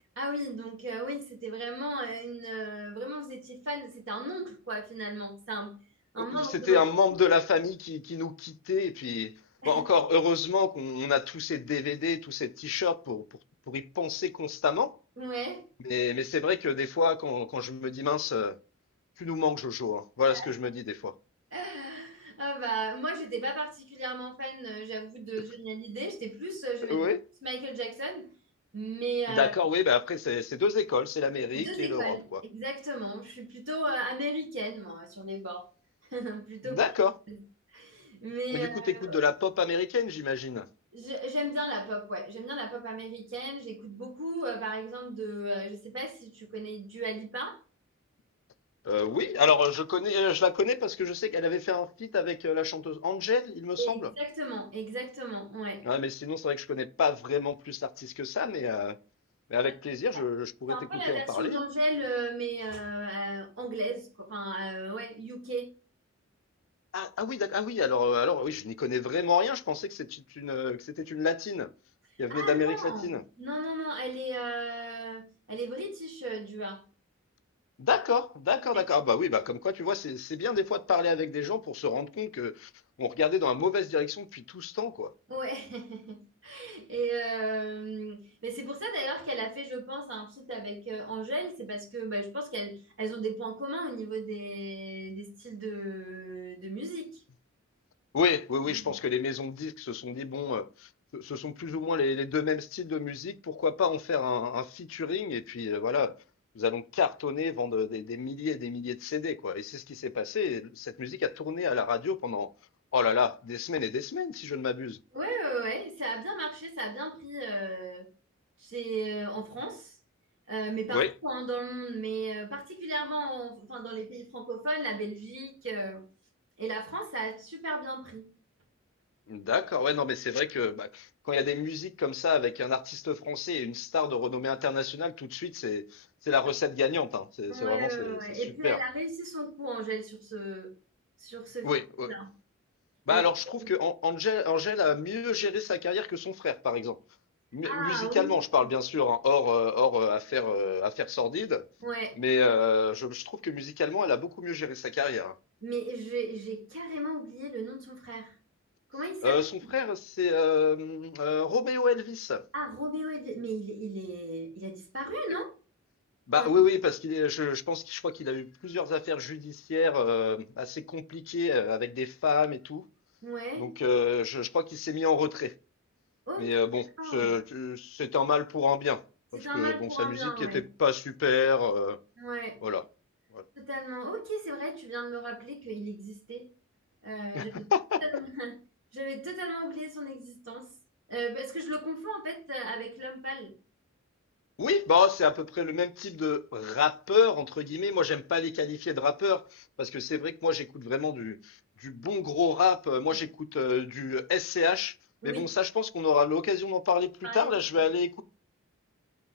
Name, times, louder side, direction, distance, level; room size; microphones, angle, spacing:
voice 1, 0.2-5.8 6.1-6.8 9.6-9.7 15.2-15.6 20.3-20.5 21.5-27.1 27.4-28.3 28.7-29.5 31.5-35.7 36.1-36.8 37.3-37.4 37.7-39.3 40.9-47.6 53.8-55.8 59.6-59.7 60.1-60.2 60.7-65.7 72.3-76.8 85.3-97.1 98.7-98.9 115.1-118.1 118.6-119.9 120.5-126.0 126.6-128.3 137.5-140.7 141.2-141.7 142.1-142.3 143.1-143.2 143.6-143.7 147.6-148.3 151.8-152.1 155.6-158.3 158.9-159.4 162.5-165.5 166.3-166.5 173.2-173.7 176.3-177.4 179.3-180.7 182.2-182.6 183.6-186.5 187.0-187.7 188.0-188.5 188.9-190.7 191.1-193.5 203.1-203.2 205.2-205.5 207.2-207.5, right 1 dB, 70° right, 2.2 m, -35 dB
voice 2, 6.3-9.3 9.7-13.2 13.7-15.0 15.8-18.6 19.2-21.1 26.9-27.2 29.3-32.4 36.7-37.1 38.5-40.7 48.8-54.1 55.8-59.0 59.5-60.8 61.1-61.6 66.9-71.7 72.2-73.2 77.8-82.7 83.0-85.1 98.1-100.7 101.1-106.1 106.6-112.5 112.9-115.0 120.9-121.1 129.3-138.2 138.6-138.8 141.6-142.1 143.1-147.0 147.5-151.6 152.2-155.3 159.2-162.4 166.3-172.8 173.6-175.5 176.4-179.0 179.3-182.0 182.6-182.8 183.3-183.4 187.3-187.5 187.7-188.0 194.6-201.4 201.8-204.9 205.2-208.2, left 6 dB, 75° left, 0.4 m, -28 dB
8.4 x 4.0 x 4.0 m
head